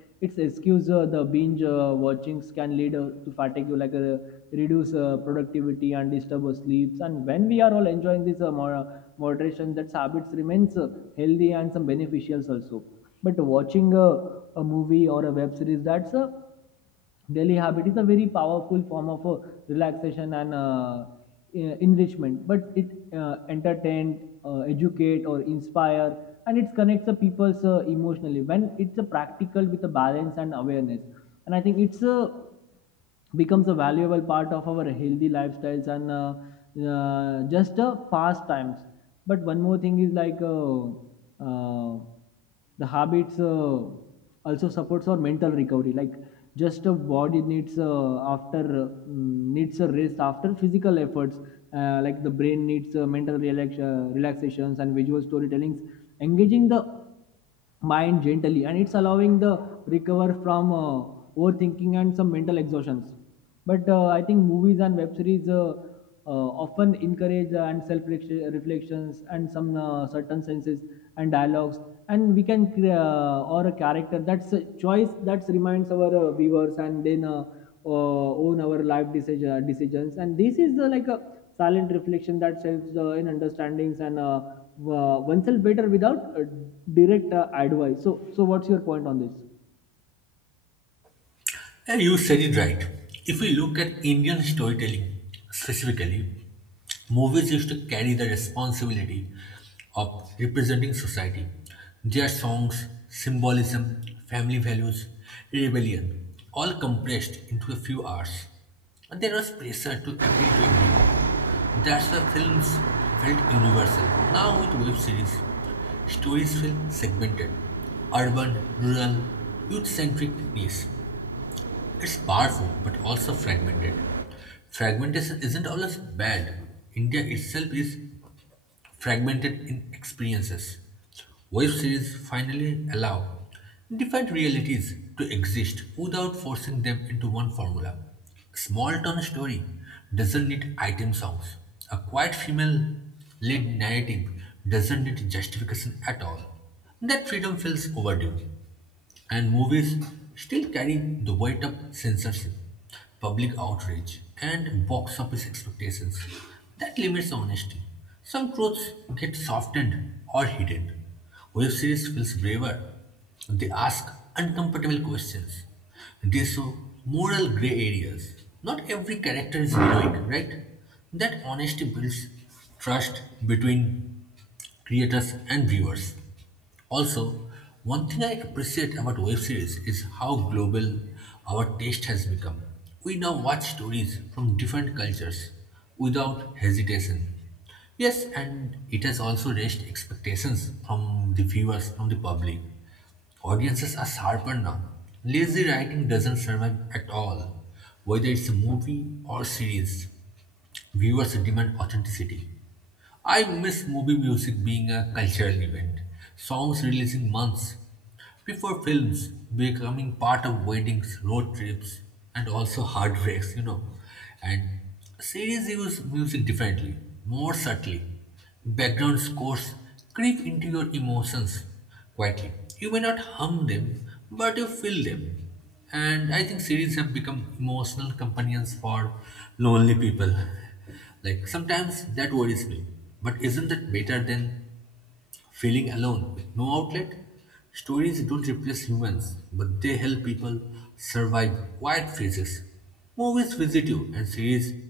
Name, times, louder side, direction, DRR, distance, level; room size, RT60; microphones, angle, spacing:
voice 1, 0.2-4.2 4.5-8.8 9.2-10.9 11.2-12.8 13.2-14.2 14.6-16.3 17.3-19.4 19.7-21.1 21.5-24.2 24.4-26.2 26.5-31.0 31.5-32.3 33.3-36.4 36.7-38.8 39.3-41.0 41.4-42.0 42.8-44.0 44.4-46.1 46.6-51.3 51.7-55.8 56.2-56.9 57.8-61.1 61.4-63.0 63.7-65.8 66.3-70.8 71.2-71.8 72.1-77.5 77.8-81.2 81.6-84.4 84.8-89.3, left 13 dB, 50° left, 13 dB, 1.4 m, -24 dB
voice 2, 91.5-92.9 93.3-95.1 95.5-96.3 96.9-106.1 106.5-108.5 109.1-111.1 111.4-112.8 113.2-115.4 115.8-117.5 118.1-119.3 119.7-120.9 122.0-124.0 124.3-126.7 126.9-128.0 129.0-130.8 131.1-131.2 131.5-133.3 133.5-138.0 138.5-141.5 141.9-142.9 143.4-146.5 147.0-148.4 149.3-152.5 152.9-157.8 158.3-160.0 160.3-160.9 161.3-162.8 163.5-164.0 164.3-165.6 165.9-166.8 167.0-168.3 168.6-170.6 171.1-172.3 172.6-174.0 174.9-176.1 176.9-182.6 183.0-185.5 186.0-187.3 187.7-192.6 193.4-194.8 195.2-197.5 197.8-200.1 200.9-202.4 203.2-207.7 208.2-212.0 212.3-214.7 215.2-217.0 217.2-218.0 218.6-219.7 220.1-221.6 221.9-222.5 222.8-224.0 224.3-225.4 225.9-232.8 233.2-234.6 235.5-236.3 236.5-237.1 237.5-242.6 243.2-244.7, right 2 dB, 15° right, 7 dB, 3.8 m, -27 dB
sound 1, 110.2-124.2, right 4 dB, 85° right, 1.6 m, -26 dB
28.0 x 17.0 x 9.5 m, 0.87 s
figure-of-eight pair, 80°, 0 cm